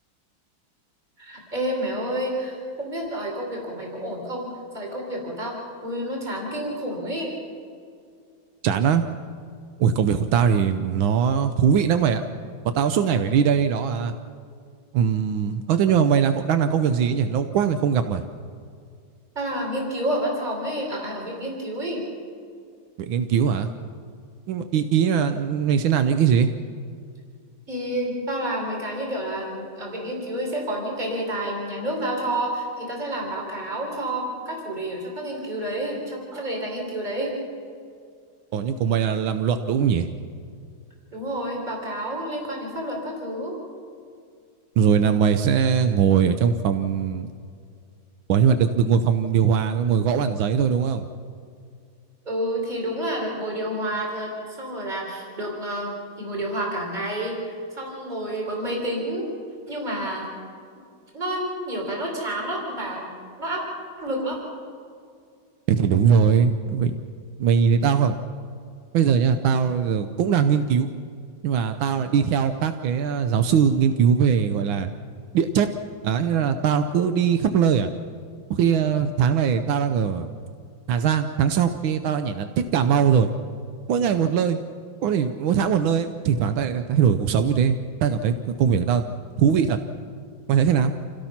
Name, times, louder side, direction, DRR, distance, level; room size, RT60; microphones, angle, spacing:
voice 1, 1.2-7.3 19.3-22.1 27.7-37.4 41.1-43.6 52.3-59.3 59.7-60.3 61.1-63.1 63.4-63.6 64.0-64.3, right 1 dB, 20° right, -1 dB, 4.2 m, -29 dB
voice 2, 8.6-9.0 9.8-12.2 12.7-14.1 14.9-18.2 23.0-23.7 24.5-26.5 38.5-40.1 44.8-47.3 48.3-51.1 65.7-67.0 67.4-68.1 68.9-70.9 71.4-74.9 75.3-75.7 76.0-77.9 78.5-80.3 80.9-83.3 83.9-84.6 85.0-89.0 89.4-89.8 90.5-90.9, right 7 dB, 85° right, 9 dB, 1.6 m, -21 dB
28.0 x 17.0 x 5.8 m, 2.3 s
omnidirectional pair, 2.1 m